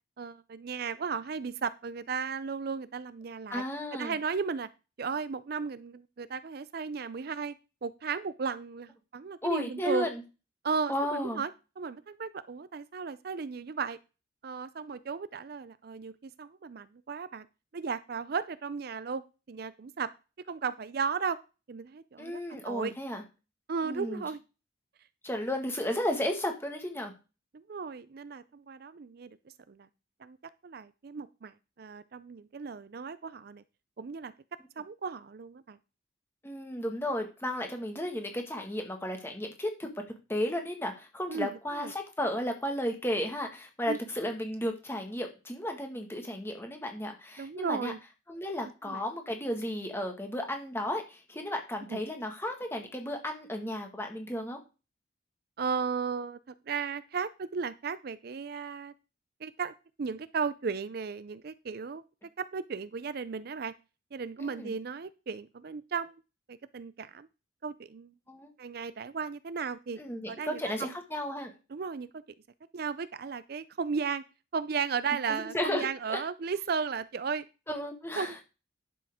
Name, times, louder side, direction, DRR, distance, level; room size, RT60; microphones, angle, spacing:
voice 1, 0.2-3.6 3.9-4.7 5.0-7.6 7.8-10.1 10.6-11.5 11.8-14.0 14.4-17.5 17.7-19.2 19.5-20.1 20.5-21.4 21.7-22.9 23.7-24.4 27.5-29.3 29.7-29.9 30.2-30.4 30.6-33.6 34.0-34.3 34.8-35.8 41.3-41.9 43.9-44.0 47.4-48.0 48.9-49.0 51.9-52.0 55.6-58.9 59.4-59.7 60.0-62.0 62.4-63.7 64.1-66.1 66.5-67.3 67.6-68.1 68.6-70.0 70.3-70.9 71.7-72.2 72.7-74.2 74.5-77.5 78.2-78.4, right 5 dB, 50° right, 15 dB, 0.4 m, -35 dB
voice 2, 3.5-4.1 9.4-10.1 10.9-11.4 22.2-23.2 23.8-24.2 25.2-27.1 36.4-39.9 40.3-47.9 48.3-54.6 64.4-64.7 68.3-68.5 70.0-71.5 75.3-76.2 77.7-78.3, left 1 dB, 10° left, 4 dB, 1.7 m, -34 dB
11.0 x 7.5 x 3.6 m, 0.30 s
head